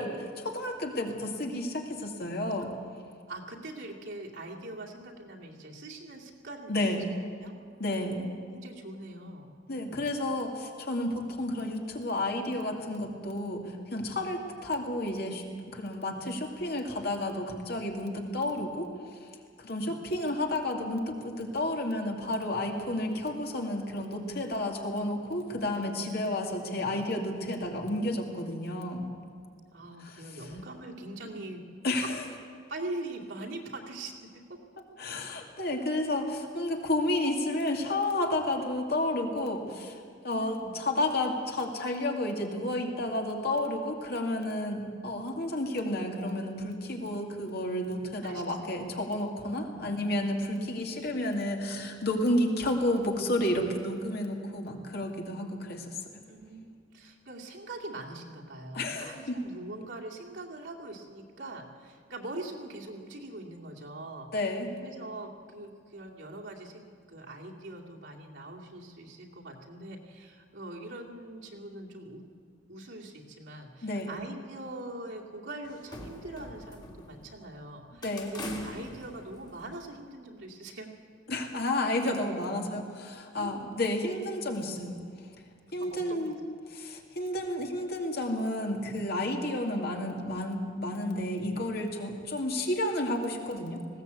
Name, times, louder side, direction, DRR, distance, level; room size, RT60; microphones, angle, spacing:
voice 1, 0.0-2.7 6.7-7.1 7.8-8.2 9.7-19.3 19.6-29.1 30.0-30.2 30.4-30.5 31.8-32.2 35.0-40.0 40.2-55.9 58.7-59.4 64.3-64.7 73.8-74.1 78.0-78.3 81.3-85.0 85.7-86.3 86.7-93.8, left 1 dB, 55° left, 2 dB, 2.4 m, -31 dB
voice 2, 3.3-7.0 7.4-7.5 8.0-10.0 19.7-19.9 26.4-26.5 29.7-31.6 32.0-32.1 32.7-34.6 40.3-40.7 48.2-48.6 49.7-50.1 56.3-64.3 64.8-72.2 72.7-80.9 83.3-83.7 85.8-86.3, right 2 dB, 65° right, -1 dB, 2.4 m, -43 dB
sound 1, 75.6-77.6 78.0-79.9, left 1 dB, 20° left, 2.1 m, -42 dB
19.5 x 16.5 x 8.1 m, 2.1 s
head